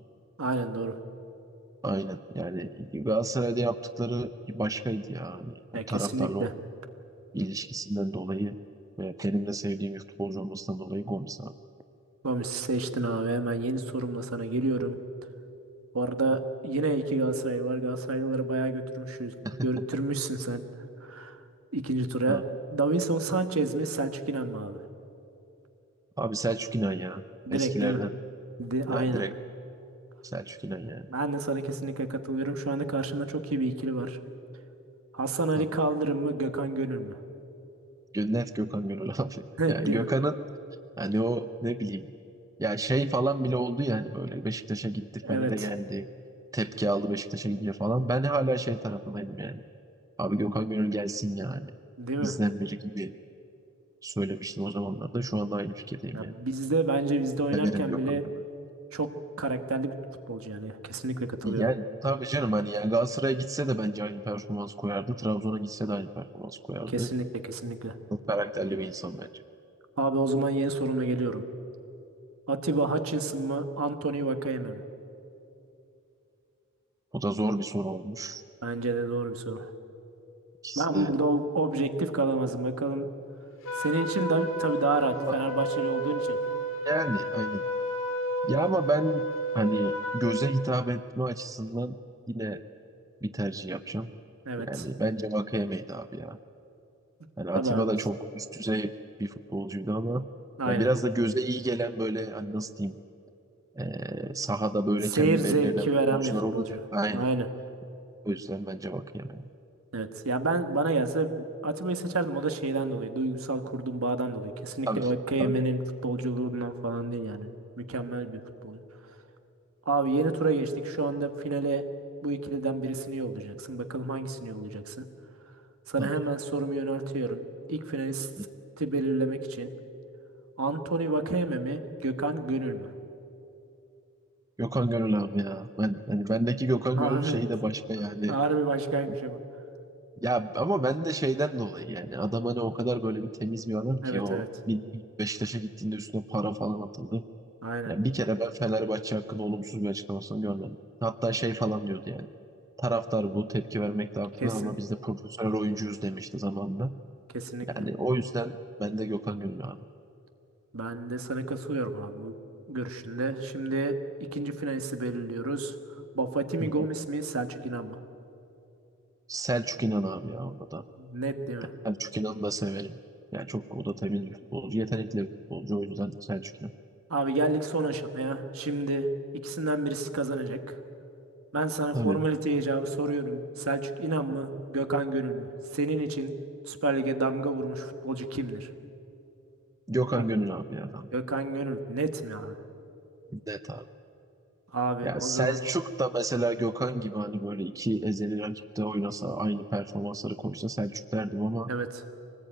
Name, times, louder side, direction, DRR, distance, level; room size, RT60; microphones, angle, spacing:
voice 1, 0.4-0.9 5.7-6.5 12.2-15.0 15.9-19.3 19.6-20.6 21.0-21.4 21.7-22.4 22.7-24.8 27.5-28.0 28.6-29.2 31.1-34.2 35.1-37.2 39.6-40.1 45.2-45.7 52.0-52.3 56.1-58.2 58.9-59.1 59.4-59.9 60.3-61.7 66.9-68.0 70.0-71.4 72.5-74.8 78.6-79.7 80.8-83.1 83.7-86.4 94.5-94.9 97.5-97.8 100.6-100.9 105.1-106.8 107.1-107.5 109.9-118.8 119.8-121.8 122.2-125.1 125.9-127.4 127.7-128.3 128.8-129.7 130.6-132.9 137.0-137.4 138.3-139.4 144.0-144.5 147.6-147.9 154.4-154.7 157.3-157.7 160.7-162.3 162.7-163.9 164.3-165.7 166.1-168.0 171.0-171.7 177.1-179.1 179.4-180.8 181.5-186.3 186.7-188.7 190.1-190.2 191.1-192.6 194.7-195.6 201.7-201.9, right 2 dB, 90° right, 8 dB, 1.5 m, -29 dB
voice 2, 1.8-6.5 7.3-8.6 9.0-11.5 19.4-19.7 22.3-22.4 26.2-27.2 27.5-28.1 28.9-29.3 30.2-31.1 35.6-35.7 38.1-40.4 41.0-42.1 42.6-46.1 46.5-49.6 50.2-51.7 52.2-53.2 54.0-56.3 57.5-58.3 61.4-67.1 68.1-69.4 77.1-78.4 80.6-81.2 85.2-85.4 86.8-87.7 88.4-89.2 89.5-92.0 92.3-92.6 93.2-94.1 94.6-96.4 97.4-98.9 99.2-100.2 100.7-103.0 103.7-107.3 108.2-109.5 114.9-115.1 115.4-115.5 126.0-126.1 128.4-128.5 134.6-138.4 140.2-147.2 147.9-150.8 151.0-152.3 152.8-156.9 157.7-159.8 166.6-166.7 169.3-170.8 171.8-173.0 173.3-176.7 181.9-182.3 189.9-191.1 193.3-193.9 195.0-201.7, right 1 dB, 15° right, 11 dB, 0.6 m, -30 dB
Trumpet, 83.6-90.5, right 1 dB, 75° left, 2.8 m, -31 dB
24.5 x 19.0 x 9.0 m, 2.8 s
head